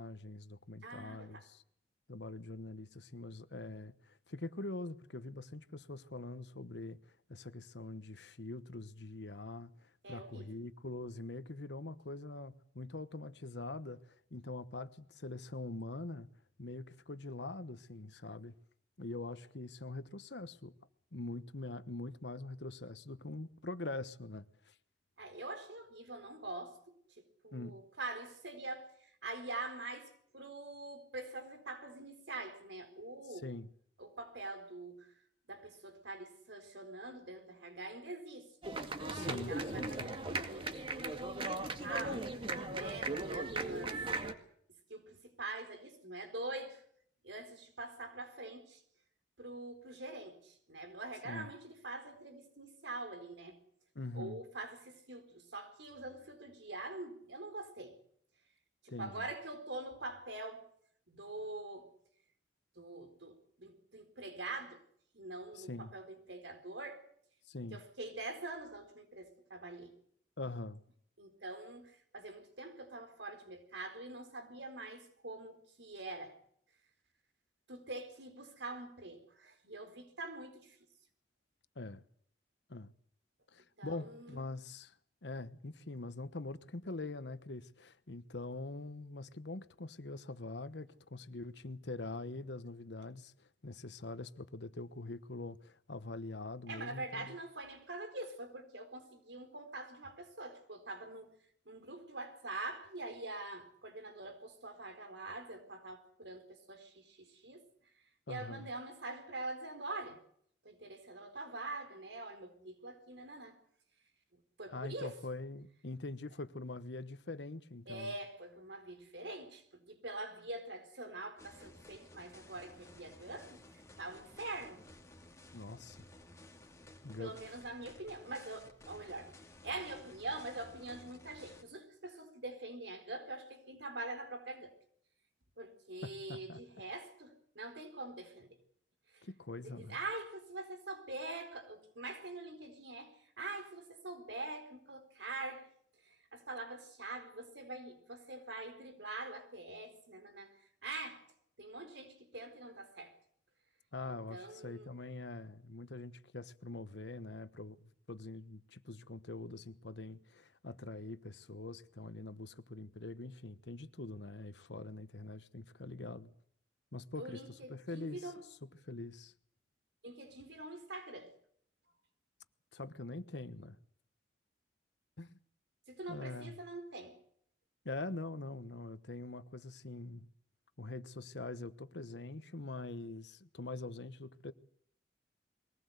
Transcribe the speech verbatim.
imagens, documentários, ah. trabalho de jornalista, assim, mas é, fiquei curioso, porque eu vi bastante pessoas falando sobre essa questão de filtros de I A para é, currículos, e meio que virou uma coisa muito automatizada, então a parte de seleção humana meio que ficou de lado, assim, sabe? E eu acho que isso é um retrocesso, muito, muito mais um retrocesso do que um progresso, né? É, eu achei horrível, eu não gosto, tipo, hum. claro, isso seria a I A mais para essas etapas iniciais, né? O, Sim. o papel do, da pessoa que está ali sancionando dentro do R H ainda existe. Skills principais ali, isso não é doido, antes de passar para frente para o gerente, né? No R H, Sim. normalmente ele faz a entrevista inicial ali, né? Uhum. Ou faz esses filtros. Só que usando o filtro de I A, eu não gostei. Tipo, Entendi. Agora que eu tô no papel do, do, do, do, do empregado e não Sim. no papel do empregador, Sim. que eu fiquei dez anos na última empresa que eu trabalhei. Uhum. Então, fazia muito tempo que eu estava fora de mercado e não sabia mais como que era tu ter que buscar um emprego. E eu vi que tá muito difícil. É. é. Então... Bom, mas... É, enfim, mas não tá morto quem peleia, né, Cris? Então, mas que bom que tu conseguiu essa vaga, que tu conseguiu te inteirar aí das novidades necessárias para poder ter o currículo avaliado. É, mas na verdade não foi nem por causa disso, foi porque eu consegui um contato de uma pessoa. Tipo, eu tava no, num grupo de WhatsApp, e aí a coordenadora postou a vaga lá, dizendo que ela tava procurando pessoa X X X, e eu mandei uma mensagem para ela dizendo, olha, tô interessada na tua vaga, né, olha meu currículo aqui, nananã. Foi por ah, isso. Então foi, entendi, foi por uma via diferente, então. É, foi por uma via diferente, porque pela via tradicional que está sendo feito, mas agora que é via Gup, tá um inferno. Nossa. Pelo Gup. Menos na minha opinião, mas eu, ou melhor, é a minha opinião, mas é a opinião de muita gente. As únicas pessoas que defendem a Gup, eu acho que é quem trabalha na própria Gup, porque de resto, não tem como defender. Que coisa, diz, né? Ai, se você souber, o que mais tem no LinkedIn é, ai, se você souber como colocar as palavras-chave, você vai, você vai driblar o A T S, né, né, né. Ah, tem um monte de gente que tenta e não dá certo. Ah, eu então... acho que isso aí também é muita gente que quer se promover, né, pro, produzindo tipos de conteúdo assim que podem atrair pessoas que estão ali na busca por emprego, enfim, tem de tudo, né, e fora na internet tem que ficar ligado. Mas, pô, Cris, tô super feliz, virou... super feliz. LinkedIn virou um Instagram. Sabe que eu nem tenho, né? Se tu não é... precisa, não tem. É, não, não, não. Eu tenho uma coisa assim, com redes sociais eu tô presente, mas tô mais ausente do que presente.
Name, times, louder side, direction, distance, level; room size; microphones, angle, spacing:
voice 1, 0.0-1.6 2.1-7.0 7.3-16.3 16.6-18.5 19.0-20.7 21.1-24.7 27.5-27.7 33.4-33.7 39.1-40.2 51.2-51.5 53.9-54.4 58.9-59.3 65.5-65.9 67.5-67.8 70.4-70.8 81.8-82.0 82.7-82.9 83.5-84.9 85.2-97.3 108.3-108.6 114.7-118.1 125.5-126.0 127.0-127.3 136.0-136.6 139.2-140.0 153.9-166.3 166.9-167.4 167.7-168.2 168.8-169.3 172.7-173.8 175.2-175.4 176.1-176.6 177.8-180.3 180.8-184.5, left 2 dB, 75° left, 1.1 m, -44 dB
voice 2, 0.8-1.4 10.0-10.5 25.2-33.5 34.0-35.1 35.5-38.8 39.0-42.3 42.7-44.0 44.9-46.8 47.2-48.8 49.4-53.6 54.1-58.0 58.8-60.6 61.1-61.9 62.8-64.8 65.1-67.0 67.7-69.9 71.2-76.4 77.7-80.8 83.8-84.4 96.7-101.4 101.7-107.7 108.3-110.2 110.6-113.6 114.3-115.2 117.9-123.6 124.0-124.9 127.2-129.3 129.6-134.7 135.6-138.6 139.1-139.3 139.6-145.7 146.0-151.3 151.6-153.1 154.3-154.9 167.2-168.4 170.0-171.3 175.9-177.2, right 2 dB, 85° right, 4.4 m, -45 dB
sound 1, 38.6-44.3, right 2 dB, 30° right, 2.1 m, -38 dB
sound 2, 121.4-131.6, left 1 dB, 15° left, 2.5 m, -57 dB
22.5 x 19.0 x 8.1 m
head